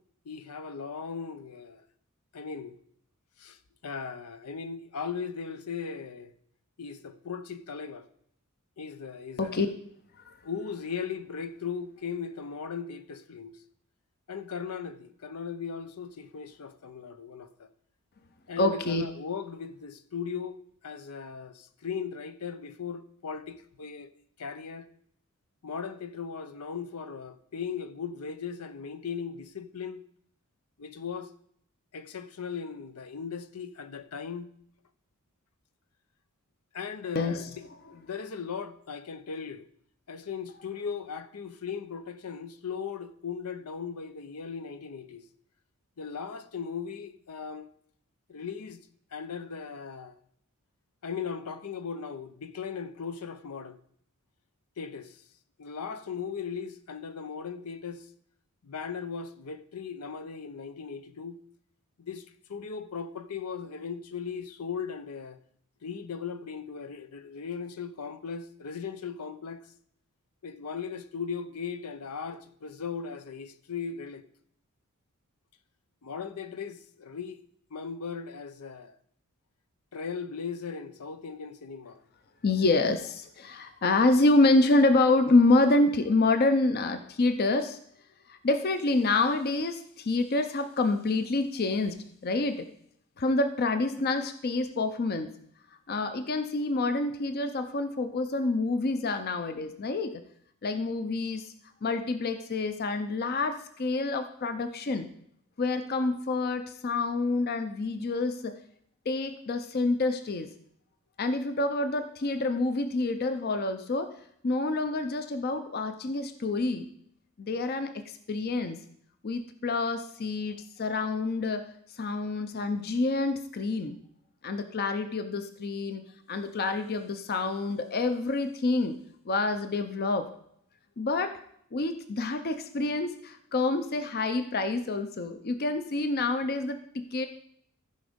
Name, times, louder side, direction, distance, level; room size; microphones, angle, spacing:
voice 1, 0.2-1.8 2.3-2.8 3.4-6.3 6.8-8.1 8.8-9.6 10.4-13.5 14.3-17.7 18.5-24.1 24.4-24.9 25.6-30.0 30.8-31.3 31.9-34.5 36.7-37.5 37.9-39.7 40.1-45.2 46.0-47.7 48.3-48.8 49.1-50.2 51.0-53.8 54.8-55.2 55.6-58.1 58.6-61.4 62.0-65.4 65.8-69.7 70.4-74.2 76.0-77.4 77.7-79.0 79.9-82.0, left 6 dB, 90° left, 0.6 m, -38 dB
voice 2, 18.6-19.0 37.1-37.5 82.4-87.8 88.3-92.7 93.2-95.3 95.9-100.2 100.6-101.5 101.8-105.1 105.6-108.6 109.1-110.5 111.2-114.1 114.4-116.9 117.4-118.8 119.2-124.0 124.4-129.0 129.3-130.3 131.0-131.4 131.7-137.3, left 2 dB, 45° left, 0.5 m, -27 dB
14.5 x 5.2 x 5.1 m
head